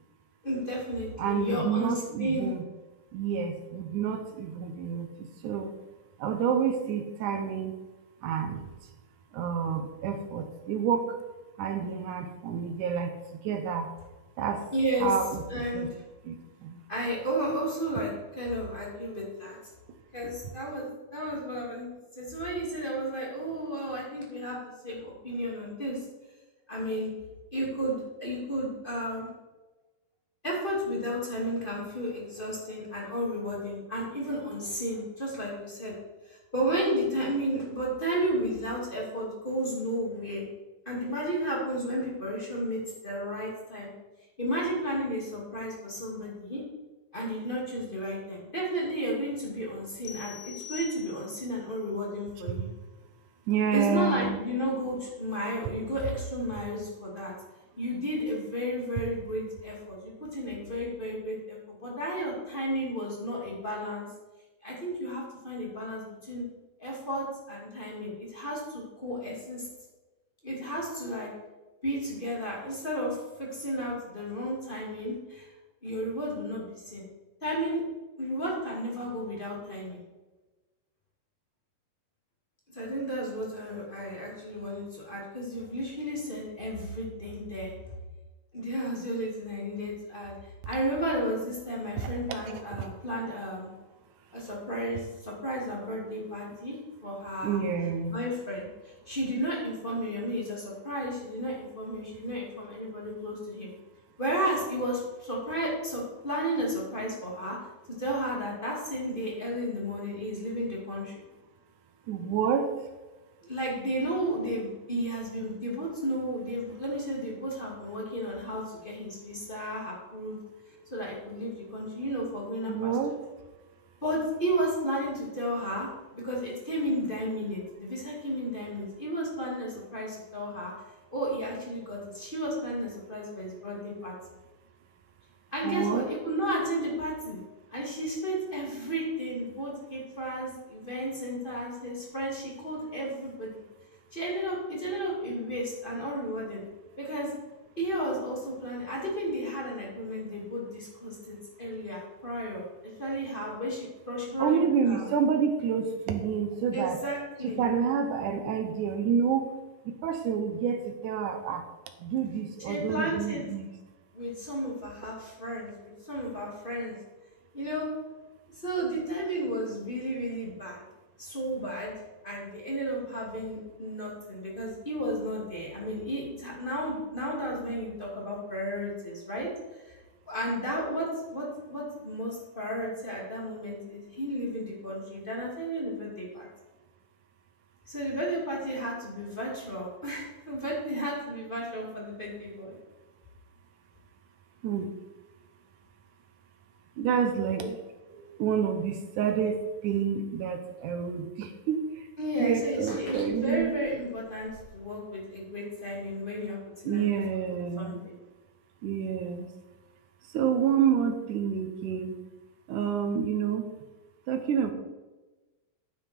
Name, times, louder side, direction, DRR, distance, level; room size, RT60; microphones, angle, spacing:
voice 1, 0.4-1.9 2.2-2.5 14.7-15.1 15.5-15.9 16.9-19.6 20.1-21.9 22.2-26.0 26.7-27.1 27.5-29.3 30.4-35.9 36.3-40.5 40.9-43.9 44.4-46.6 47.1-52.7 53.7-57.3 57.8-64.1 64.6-66.4 66.8-69.7 70.4-71.3 71.8-73.2 73.5-75.5 75.8-77.1 77.4-77.8 78.2-80.0 82.7-87.7 88.5-93.7 94.3-97.6 98.1-103.7 104.2-107.6 108.0-111.2 113.4-120.4 120.9-122.9 124.0-130.7 131.1-134.1 135.5-137.4 137.7-143.5 144.1-146.7 147.0-147.3 147.8-155.1 156.7-157.6 162.7-163.4 164.1-167.0 167.5-167.9 168.5-170.8 171.2-171.9 172.2-179.5 179.9-180.0 180.3-186.5 187.9-192.8 197.6-197.7 202.2-206.6 206.8-207.2 207.7-208.1, equal, 15° left, -3 dB, 2.1 m, -33 dB
voice 2, 1.2-2.6 3.1-5.7 6.2-7.8 8.2-8.6 9.3-11.2 11.6-13.1 13.4-13.9 14.4-14.7 15.0-15.9 16.3-16.8 53.5-54.4 91.9-92.1 92.5-92.6 97.4-98.2 112.1-112.8 122.7-123.1 135.6-136.1 154.4-157.0 157.4-159.5 159.9-161.7 162.0-163.7 194.6-194.9 197.0-197.6 198.1-202.1 202.4-203.8 206.9-208.0 208.8-209.5 210.3-212.2 212.7-213.7 214.3-214.7, right 7 dB, 70° right, 7 dB, 2.0 m, -29 dB
sound 1, 50.0-51.6, left 9 dB, 80° left, 1.7 m, -44 dB
sound 2, 200.8-200.9 201.9-202.0 202.4-204.7, left 1 dB, 55° left, 4.6 m, -48 dB
9.6 x 9.5 x 4.5 m, 1.1 s
omnidirectional pair, 4.3 m